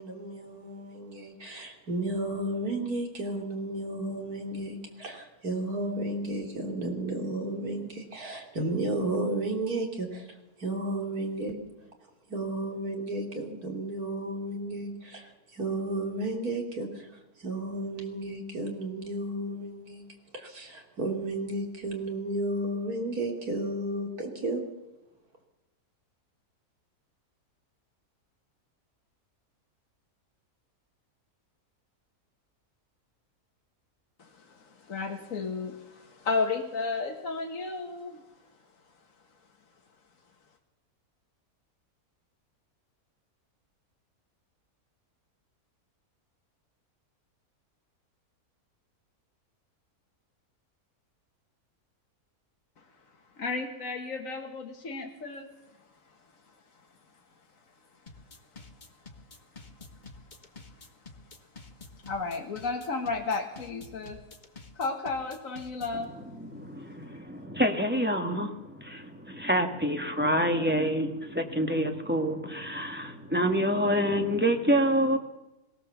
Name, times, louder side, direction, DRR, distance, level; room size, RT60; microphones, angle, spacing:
voice 1, 0.0-11.6 12.3-17.1 17.4-20.1 20.3-24.6, right 1 dB, 75° right, 2 dB, 3.5 m, -33 dB
voice 2, 34.9-35.8 36.2-38.2 53.4-55.5 62.1-64.2 64.8-66.1, left 4 dB, 60° left, 1 dB, 1.8 m, -32 dB
sound 1, 58.1-66.0, left 3 dB, 30° left, 1.8 m, -48 dB
voice 3, 65.9-75.2, equal, 5° right, 4 dB, 1.5 m, -27 dB
22.0 x 17.0 x 7.1 m, 0.99 s
omnidirectional pair, 1.6 m